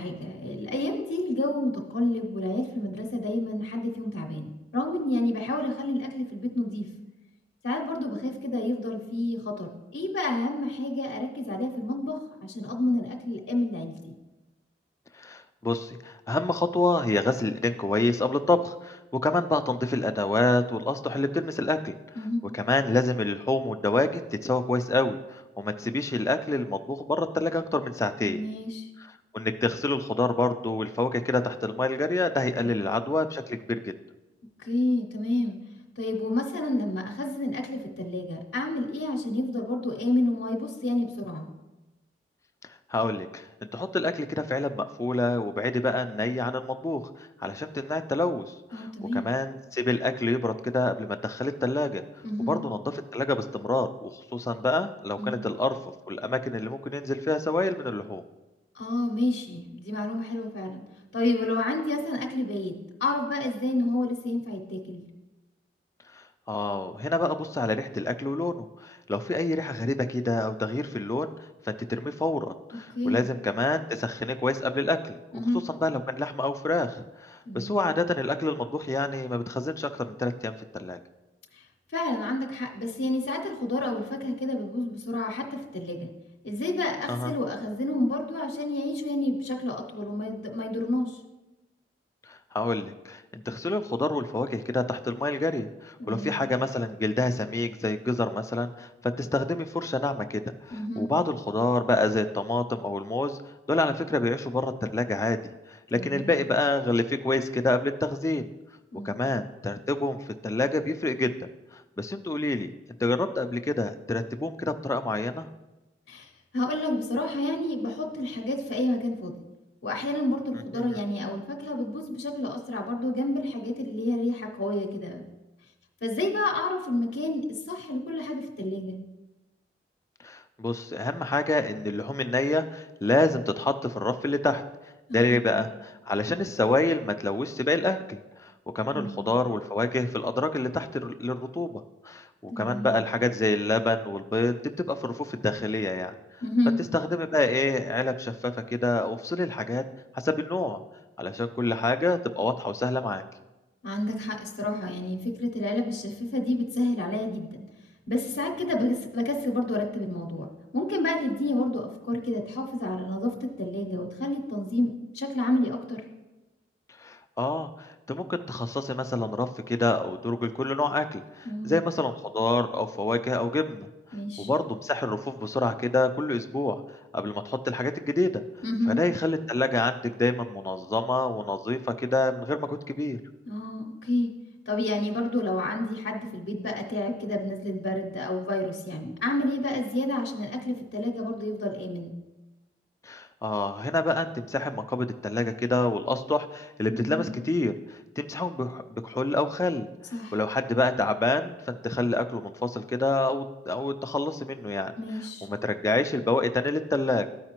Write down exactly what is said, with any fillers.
حاجة، الأيام دي الجو متقلب والعيال في المدرسة دايمًا حد فيهم تعبان، رغم إني يعني باحاول أخلّي الأكل في البيت نضيف، ساعات برضه باخاف كده يفضل في خطر، إيه بقى أهم حاجة أركّز عليها في المطبخ عشان أضمن الأكل الآمن لعيلتي؟ بصي، أهم خطوة هي غسل الإيدين كويس قبل الطبخ، وكمان بقى تنظيف الأدوات والأسطح اللي بتلمس الأكل. اهم. وكمان لازم اللحوم والدواجن تتسوى كويس قوي، وما تسيبيش الأكل المطبوخ بره التلاجة أكتر من ساعتين. ماشي. وإنك تغسلي الخضار برضه والفواكه كده تحت المية الجارية، ده هيقلل العدوى بشكل كبير جدا. أوكي، تمام. طيب ومثلًا لمّا أخزّن الأكل في التلاجة، أعمل إيه عشان يفضل برضه آمن وما يبوظش يعني بسرعة؟ هقولك انت حط الأكل كده في علب مقفولة، وابعدي بقى الني عن المطبوخ علشان تمنعي التلوث. آه، تمام. وكمان سيبي الأكل يبرد كده قبل ما تدخلي التلاجة. وبرضه اهم. نضفي التلاجة باستمرار، وخصوصا بقى لو كانت إمم. الأرفف والأماكن اللي ممكن ينزل فيها سوائل من اللحوم. آه ماشي، دي معلومة حلوة فعلًا. طيب ولو عندي مثلًا أكل بايت، أعرف بقى إزاي إن هو لسه ينفع يتاكل؟ اه، هنا بقى بص على ريحة الأكل ولونه. لو في أي ريحة غريبة كده أو تغيير في اللون، فأنت ترميه فورا. أوكي. ولازم كمان تسخنيه كويس قبل الأكل، وخصوصا اهم. بقى لو كان لحمة أو فراخ. بس هو جميل. عادة الأكل المطبوخ يعني ما بتخزنش أكتر من ثلاثة أيام في التلاجة. فعلًا عندك حق، بس يعني ساعات الخضار أو الفاكهة كده بتبوظ بسرعة حتى في التلاجة، إزاي بقى أغسل أها، وأخزنهم برضه عشان يعيشوا يعني بشكل أطول وما يض ما يضرناش؟ هاقول لِك، أنتِ اغسلي الخضار والفواكه كده تحت المَيّة الجارية، ولو في إمم. حاجة مثلًا جلدها سميك زي الجزر مثلًا، فأنتِ استخدمي فرشة ناعمة كده. وبعض اهم. الخضار بقى زي الطماطم أو الموز، دول على فكرة بيعيشوا برّه التلاجة عادي، لكن الباقي تمام. بقى غلفيه كويس كده قبل التخزين. إمم. وكمان ترتيبهم في التلاجة بيفرق جدًا. بس أنتِ قولي لي، أنتِ جربتِ قبل كده ترتبيهم كده بطريقة معينة؟ هاقول لك بصراحة يعني باحط الحاجات في أي مكان فاضي، وأحيانًا برضه الخضار اهم. يعني أو الفاكهة بتبوظ بشكل أسرع برضه جنب الحاجات اللي ليها ريحة قوية كده، فإزاي بقى أعرف المكان الصح لكل حاجة في التلاجة؟ بُص، أهم حاجة إن اللحوم النية لازم تتحط في الرف اللي تحت. ده ليه بقى؟ أها. علشان السوايل ما تلوثش باقي الأكل. وكمان إمم. الخضار والفواكه في الأدراج اللي تحت الر للرطوبة. وكمان بقى تمام. الحاجات زي اللبن والبيض دي بتبقى في الرفوف الداخلية يعني. فأنتِ اهم. استخدمي بقى إيه، علب شفافة كده، وافصلي الحاجات حسب النوع، علشان كل حاجة تبقى واضحة وسهلة معاكِ. عندك حق الصراحة، يعني فكرة العلب الشفافة دي بتسهِّل عليّا جدًا، بس ساعات كده باكس باكسِّل برضه أرتّب الموضوع، ممكن بقى تدّيني برضه أفكار كده تحافظ على نضافة التلاجة وتخلّي التنظيم بشكل عملي أكتر؟ آه، أنتِ ممكن تخصصي مثلًا رف كده أو درج لكل نوع أكل، زي إمم. مثلًا خضار أو فواكه أو جبنة. ماشي. وبرضه امسحي الرفوف بسرعة كده كل أسبوع قبل ما تحطي الحاجات الجديدة. فده اهم. يخلي التلاجة عندك دايمًا منظمة ونظيفة كده من غير مجهود كبير. آه، أوكي. طب يعني برضه لو عندي حد في البيت بقى تعب كده بنزلة برد أو فيروس يعني، أعمل إيه بقى زيادة عشان الأكل في التلاجة برضه يفضل آمن؟ آه، هنا بقى أنتِ امسحي مقابض التلاجة كده والأسطح اللي بتتلمس اهم. كتير، تمسحيهم بك بكحول أو خل. صح. ولو حد بقى تعبان فأنتِ خلّي أكله منفصل كده، أو أو تخلّصي منه يعني، ماشي. وما ترجعيش البواقي تاني للتلاجة.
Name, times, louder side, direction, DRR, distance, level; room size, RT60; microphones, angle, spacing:
voice 1, 0.0-6.9 7.6-14.1 22.2-22.4 28.2-28.9 32.6-33.0 34.6-35.6 36.0-41.5 48.7-49.3 52.2-52.6 55.2-55.4 58.7-60.8 61.1-62.7 63.0-65.0 72.9-73.3 75.3-75.6 77.5-77.8 81.6-81.7 81.9-86.1 86.4-91.2 96.0-96.3 100.7-101.1 105.9-106.5 108.9-109.1 116.1-119.4 119.8-125.2 126.0-129.0 135.1-135.6 138.9-139.3 142.5-143.1 146.4-146.8 153.8-157.6 158.1-166.0 171.4-171.8 174.1-174.5 178.6-179.0 183.5-184.3 184.7-192.1 196.9-197.3 200.1-200.4 205.0-205.5, left 1 dB, 80° left, 0 dB, 0.7 m, -29 dB
voice 2, 15.2-22.0 22.5-28.4 29.3-33.9 42.9-52.0 52.5-52.8 53.1-55.8 56.1-58.2 66.1-71.3 71.7-75.2 75.6-81.0 87.1-87.3 92.3-103.4 103.7-105.4 105.7-108.5 109.0-111.3 111.7-112.7 113.0-115.5 120.9-121.0 130.2-134.6 135.1-146.1 146.9-149.8 150.1-150.8 151.2-153.2 167.0-173.9 174.5-176.8 177.1-178.4 178.9-183.2 193.1-199.9 200.3-204.9 205.4-207.3, left 2 dB, 15° left, 8 dB, 0.3 m, -27 dB
13.0 x 4.8 x 3.0 m, 1.1 s
head